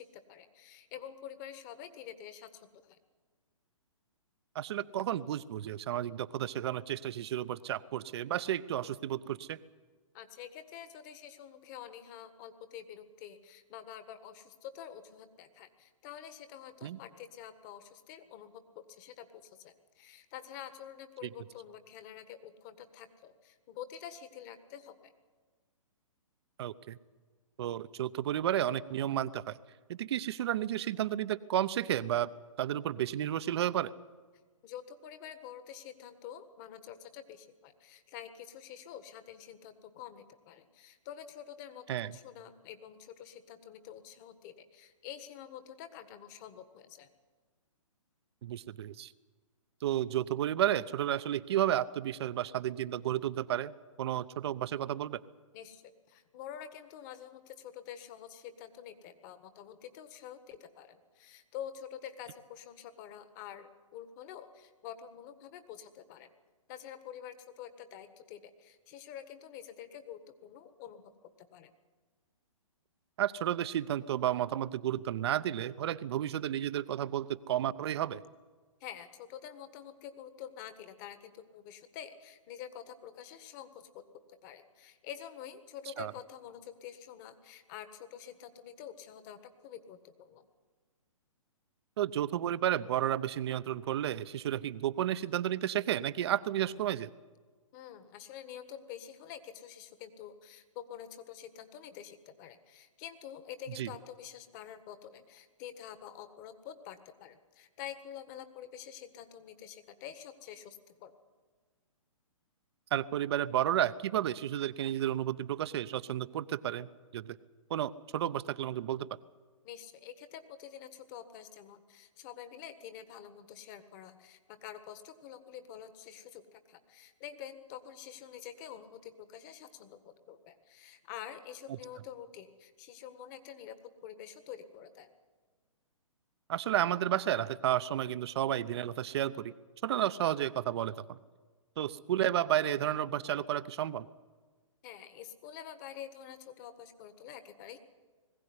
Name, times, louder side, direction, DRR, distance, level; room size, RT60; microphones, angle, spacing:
voice 1, 0.0-3.0 10.1-25.1 34.6-47.1 55.5-66.3 66.7-71.7 78.8-84.0 84.4-90.4 97.7-111.1 119.6-135.1 144.8-147.8, left 9 dB, 35° left, 10 dB, 1.6 m, -48 dB
voice 2, 4.5-9.6 16.8-17.0 26.6-27.0 27.6-29.6 29.9-32.3 32.6-33.9 41.9-42.2 48.4-49.1 49.8-53.7 54.0-55.2 73.2-78.2 86.0-86.1 92.0-97.1 103.8-103.9 112.9-117.4 117.7-119.1 131.7-131.8 136.5-139.5 139.8-141.2 141.8-144.1, right 11 dB, 50° right, 15 dB, 0.8 m, -32 dB
20.5 x 16.0 x 9.6 m, 1.4 s
hypercardioid pair, 135°, 17 cm